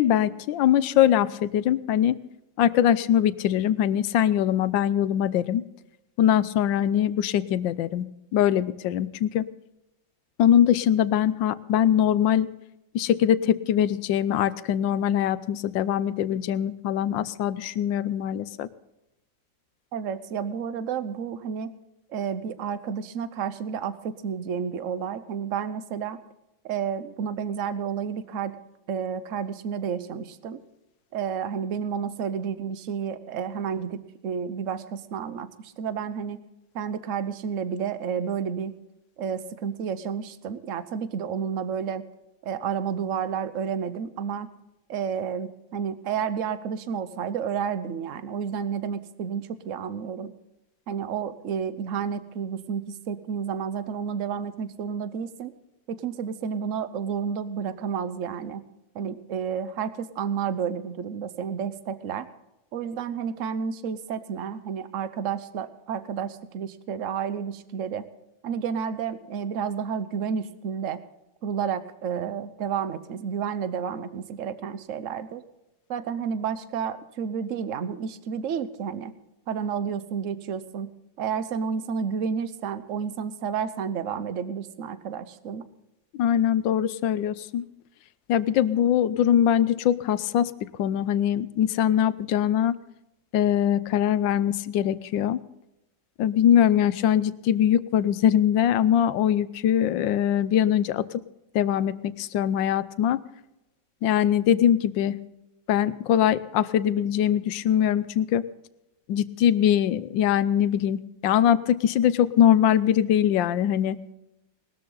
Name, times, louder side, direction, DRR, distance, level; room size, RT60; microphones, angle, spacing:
voice 1, 0.0-2.2 2.6-5.6 6.2-8.1 8.3-9.4 10.4-12.5 12.9-18.7 86.1-87.6 88.3-92.8 93.3-95.4 96.2-101.0 101.5-103.2 104.0-105.2 105.7-108.4 109.1-114.0, left 10 dB, 90° left, 16 dB, 1.4 m, -22 dB
voice 2, 19.9-21.8 22.1-26.2 26.6-28.6 28.9-30.6 31.1-36.4 36.7-38.7 39.2-42.0 42.4-44.5 44.9-50.3 50.9-55.5 55.9-58.6 58.9-62.3 62.7-68.0 68.4-71.0 71.4-75.4 75.9-79.1 79.5-80.9 81.2-85.7, right 7 dB, 50° right, 14 dB, 1.1 m, -31 dB
19.5 x 13.0 x 3.9 m, 0.94 s
omnidirectional pair, 2.0 m